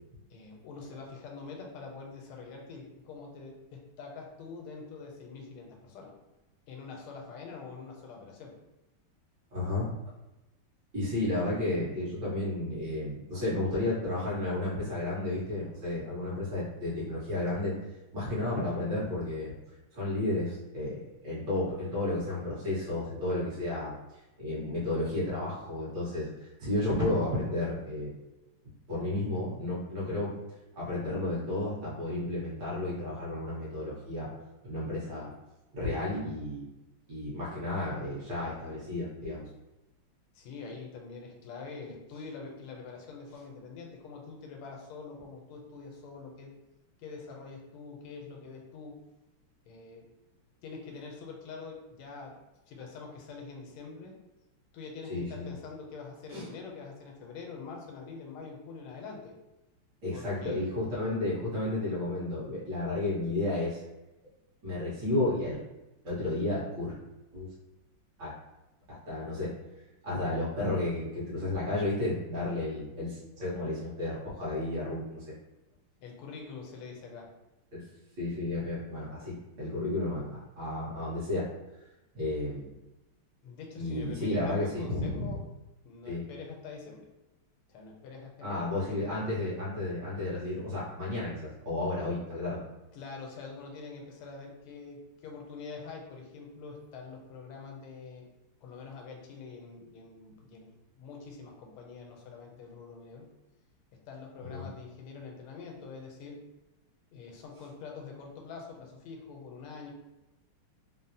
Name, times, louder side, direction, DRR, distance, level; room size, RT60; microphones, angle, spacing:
voice 1, 0.3-6.1 6.7-8.5 40.3-46.5 47.0-49.0 49.7-50.1 50.6-52.4 52.7-54.1 54.7-59.3 60.1-60.6 76.0-77.3 83.4-85.4 85.8-87.1 87.7-89.1 92.9-98.3 98.6-103.3 104.1-106.4 107.1-109.9, left 4 dB, 85° left, 1 dB, 1.5 m, -45 dB
voice 2, 9.5-9.9 10.9-17.7 18.1-19.5 19.9-23.9 24.4-28.1 28.9-30.3 30.8-34.3 34.6-35.3 35.7-36.7 37.1-39.5 55.1-55.5 56.3-56.5 60.0-63.8 64.6-65.6 66.0-66.9 67.3-67.5 68.2-68.3 68.9-69.5 70.0-75.2 77.7-77.9 78.2-80.3 80.6-81.5 82.1-82.7 83.8-85.3 86.0-86.3 88.4-92.6 104.4-104.7, left 2 dB, 55° right, -9 dB, 1.7 m, -32 dB
3.8 x 2.0 x 2.6 m, 0.98 s
omnidirectional pair, 2.4 m